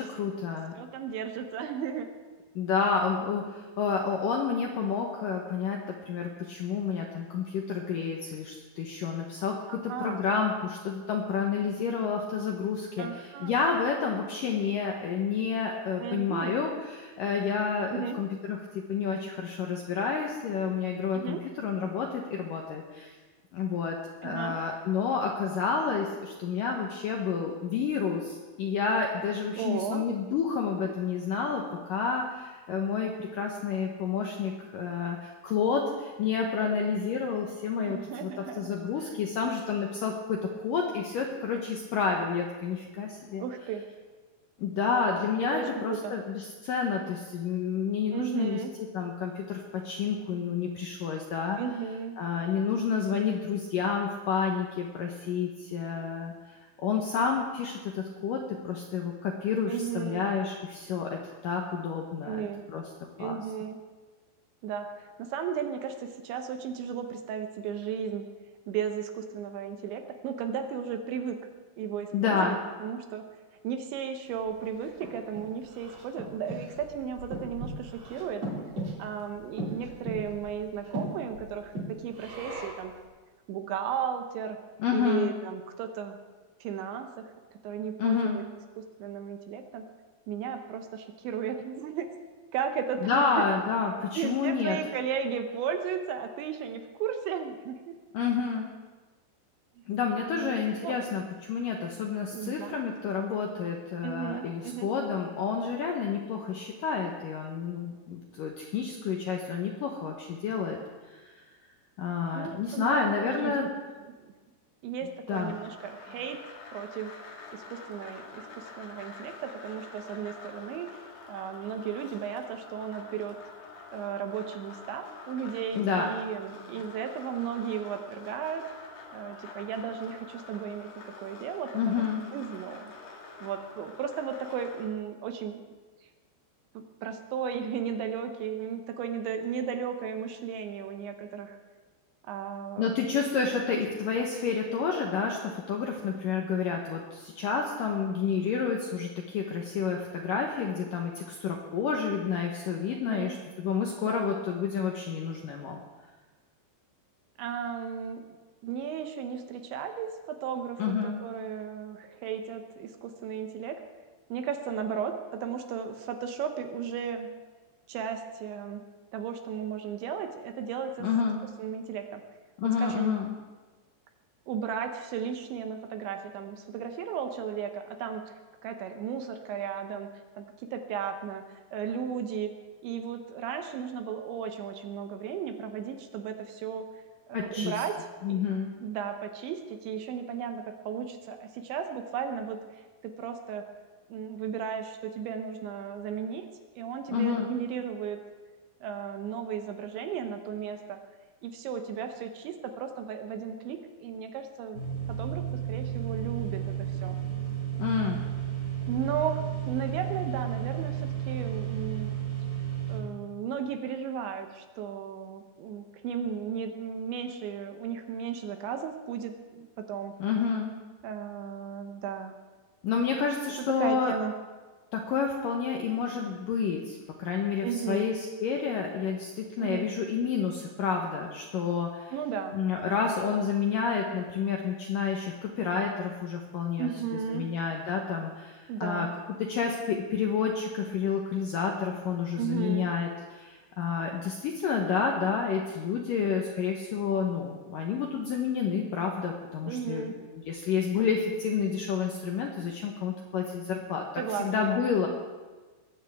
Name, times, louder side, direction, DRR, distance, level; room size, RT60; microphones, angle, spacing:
voice 1, 0.0-0.7 2.6-23.1 23.5-24.0 24.2-43.4 44.6-48.6 48.9-51.6 52.2-62.4 62.7-62.8 63.2-63.4 72.1-72.6 84.8-85.3 88.0-88.4 93.0-94.8 98.1-98.7 99.9-110.8 111.1-111.4 112.0-113.7 115.3-115.5 125.7-126.1 131.7-132.2 142.8-155.8 160.8-161.2 171.0-171.4 172.6-173.3 187.3-187.8 188.2-188.7 197.1-197.5 207.8-208.2 220.2-220.7 222.8-224.1 224.9-232.1 232.5-236.9 237.3-239.1 239.4-250.1 250.5-254.0 254.4-255.1, left 6 dB, 80° left, 1 dB, 2.0 m, -30 dB
voice 2, 0.8-2.1 9.7-10.2 13.0-13.6 16.0-16.6 17.9-18.2 21.1-21.4 24.2-24.6 29.6-30.0 37.8-38.7 43.4-43.8 45.5-46.1 48.1-48.7 51.6-52.2 59.7-60.3 62.2-62.6 63.2-63.8 64.6-68.3 68.7-71.4 71.8-72.6 72.8-73.2 73.6-78.4 79.0-81.7 82.0-82.9 83.5-84.6 84.9-86.2 86.6-87.3 87.6-88.4 88.8-89.8 90.3-92.1 92.5-93.5 94.1-98.0 100.2-100.6 100.8-101.2 102.3-102.8 104.0-104.9 112.3-113.7 114.1-114.3 114.8-116.4 116.7-117.1 117.5-121.0 121.3-123.4 123.9-128.7 129.1-132.0 132.3-133.0 133.4-135.6 136.7-141.6 142.3-142.9 143.7-143.8 152.9-153.4 154.0-154.3 157.4-158.2 158.6-163.8 164.3-167.3 167.9-168.8 169.1-171.1 171.6-172.2 172.8-173.1 174.5-178.2 178.6-180.1 180.3-182.5 182.8-186.9 187.3-187.9 188.3-188.4 188.8-192.6 193.2-193.7 194.1-196.5 196.8-198.2 198.8-201.0 201.4-204.8 205.1-207.2 208.9-212.1 212.9-220.1 221.0-222.4 223.6-224.3 227.6-228.2 229.6-229.9 232.1-232.6 236.8-237.5 238.7-239.1 242.4-242.9 249.6-250.2 254.2-254.8, right 8 dB, 80° right, 6 dB, 3.2 m, -35 dB
Breathing, 74.4-82.9, right 1 dB, 40° right, 3.3 m, -39 dB
Exprimidor Braun, 115.3-134.9, left 4 dB, 60° left, 3.3 m, -47 dB
sound 1, 204.7-213.0, right 10 dB, 15° left, 3.0 m, -32 dB
20.5 x 15.0 x 3.5 m, 1.3 s
omnidirectional pair, 5.3 m